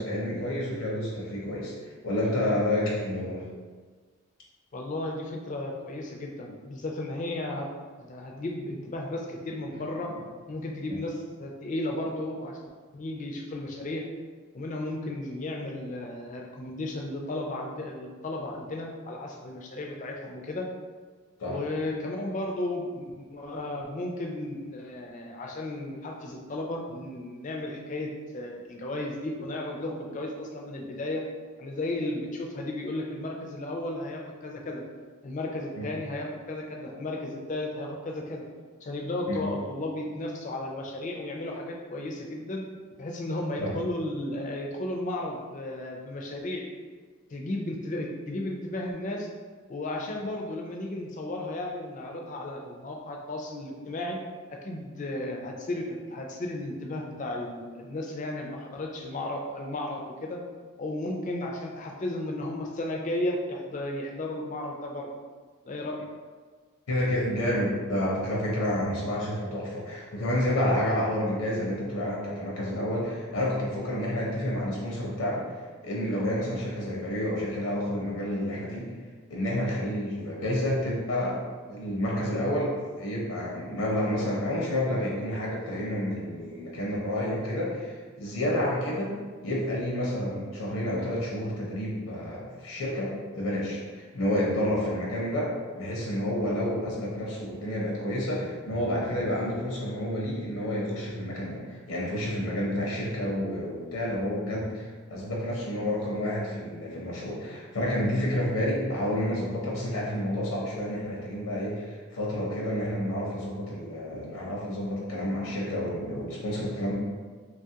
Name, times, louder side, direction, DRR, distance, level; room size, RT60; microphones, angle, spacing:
voice 1, 0.0-3.4 21.4-21.6 35.7-35.9 39.3-39.4 43.6-43.7 66.9-75.4 75.8-78.9 79.3-81.4 81.7-89.1 89.4-116.9, left 1 dB, 80° left, -4 dB, 0.6 m, -29 dB
voice 2, 4.7-7.7 8.0-10.1 10.5-12.6 12.9-14.0 14.5-20.7 21.5-31.2 31.6-34.8 35.2-38.4 38.8-42.6 43.0-46.7 47.3-49.3 49.7-54.2 54.5-60.4 60.8-65.1 65.7-66.1, left 1 dB, 35° left, 1 dB, 0.3 m, -34 dB
2.9 x 2.3 x 2.7 m, 1.5 s
head